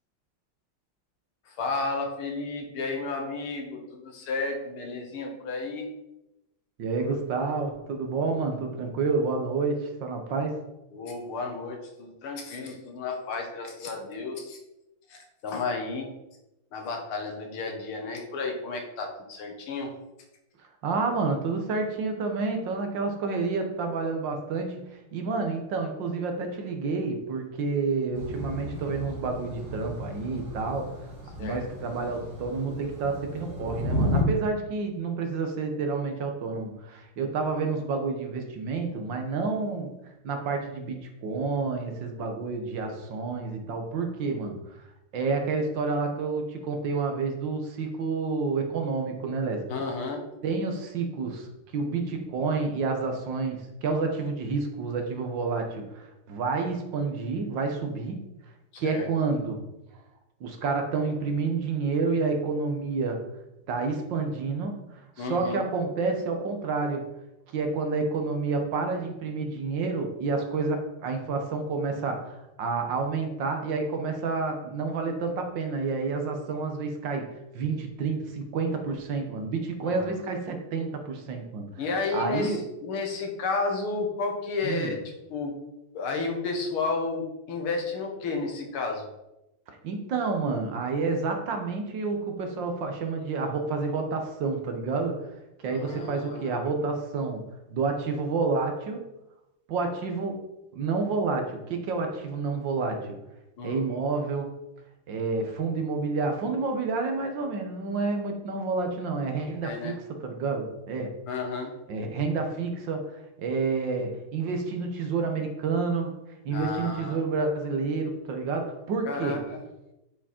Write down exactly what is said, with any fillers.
Fala, Felipe, e aí, meu amigo, tudo certo? Belezinha por aí? E aí, Gustavo, tudo bom, mano? Tudo tranquilo? Boa noite, só na paz? Ô, boa noite, tudo tranquilo, tudo na paz, graças a Deus. Estamos aí na batalha do dia a dia, né? E por aí, como é que tá? Tudo certinho? Ah, mano, tudo certinho também. Tô naquelas correrias, trabalhando bastante. E, mano, então, inclusive até te liguei, porque ultimamente tô vendo uns bagulho de trampo aí e tal. Nós que Certo. trabalha autônomo tem que estar sempre no corre, né, mano? Apesar de que não precisa ser literalmente autônomo. Eu tava vendo uns bagulho de investimento, mas não na parte de Bitcoin, esses bagulho de ações e tal. Por quê, mano? É aquela história lá que eu te contei uma vez do ciclo econômico, né, Les? Aham, Tem os ciclos que o Bitcoin e as ações, que é os ativos de risco, os ativos volátil, vai expandir, vai subir, que é certo. quando os caras estão imprimindo dinheiro e a economia está expandindo. Só que Uhum, acontece ao contrário, que é quando a economia para de imprimir dinheiro e as coisas, a inflação começa a aumentar e aí começa a não valer tanta pena. E aí as ações às vezes caem vinte, trinta, cinquenta por cento, mano. Bitcoin às vezes uhum. cai setenta por cento, mano. E aí, Aí, nesse, nesse caso, qual que é, hum, tipo, aí o pessoal investe no que nesse caso? Então, mano, aí é exatamente o que o pessoal fa- chama de a ro- fazer rotação, tá ligado? Que aí você faz o quê? A Ah, rotação do ativo volátil pro ativo não volátil. O que que é o ativo não volátil? É hum, imóvel, é fundo imobiliário. Fundo imobiliário é mais ou menos, não é muito não volátil, não. É renda é, né? fixa, tá ligado? É, Aham. é renda fixa, é investir no tesouro americano, investir no Ah, tesouro brasileiro, tá ligado? Por quê? caraca.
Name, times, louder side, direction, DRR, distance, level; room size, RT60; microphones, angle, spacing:
voice 1, 1.5-5.9 10.9-14.6 15.1-16.1 16.7-19.9 31.4-31.6 49.7-50.2 58.7-59.1 65.2-65.6 79.8-80.1 81.8-85.0 85.3-85.5 85.9-89.0 95.7-96.5 103.6-103.8 109.6-110.0 111.3-111.7 116.5-117.2 119.1-119.6, left 3 dB, 85° left, 2 dB, 2.2 m, -32 dB
voice 2, 6.8-10.6 20.8-24.8 25.1-30.9 31.4-39.9 40.2-44.8 45.1-49.6 50.4-58.3 58.8-59.6 60.4-63.2 63.7-67.0 67.5-81.7 82.1-82.6 84.6-84.9 89.7-95.3 95.6-97.5 97.7-99.1 99.7-100.4 100.7-103.2 103.6-104.5 105.1-110.0 110.2-111.1 111.9-116.1 116.4-119.4, right 4 dB, 65° right, 4 dB, 1.6 m, -29 dB
Thunder / Rain, 28.1-34.2, left 1 dB, 45° right, 3.2 m, -33 dB
8.5 x 4.9 x 4.3 m, 0.92 s
omnidirectional pair, 2.3 m